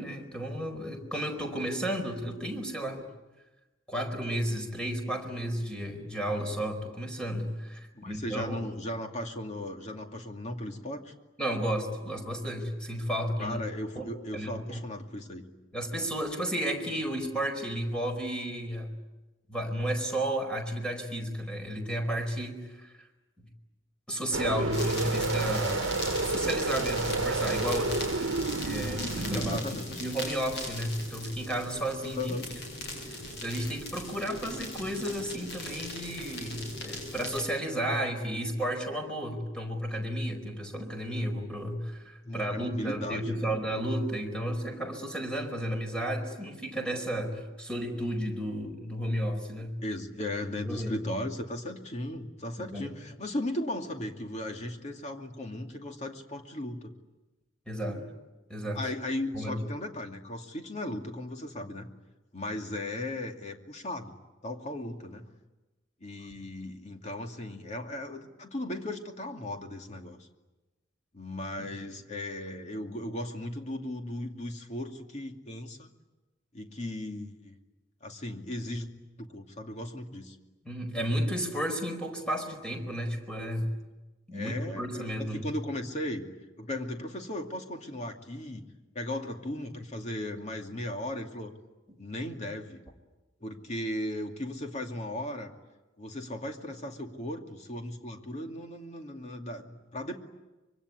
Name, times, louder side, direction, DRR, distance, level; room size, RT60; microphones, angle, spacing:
voice 1, 0.0-3.0 3.9-8.7 11.4-13.6 13.9-14.8 15.7-18.9 19.5-22.9 23.4-23.5 24.1-29.6 29.9-32.3 33.4-49.7 50.6-50.9 52.6-52.9 57.7-58.0 58.5-58.8 59.3-59.6 71.8-71.9 80.6-83.7 84.3-85.5 91.9-92.0, equal, 5° left, 3 dB, 4.8 m, -33 dB
voice 2, 7.9-11.1 13.4-15.4 29.3-29.9 32.2-32.5 42.2-43.4 49.8-56.9 57.9-58.1 58.7-61.9 62.3-64.1 64.4-65.3 66.0-70.2 71.1-75.9 76.5-77.6 78.0-78.9 79.2-80.4 84.3-86.3 86.6-88.6 88.9-91.5 92.0-92.8 93.4-95.5 96.0-100.2, left 1 dB, 35° left, 3 dB, 2.6 m, -37 dB
sound 1, 24.3-29.6, right 3 dB, 85° right, 1.1 m, -30 dB
sound 2, 24.7-37.5, left 1 dB, 60° left, 7.9 m, -39 dB
25.5 x 23.5 x 9.7 m, 1.1 s
head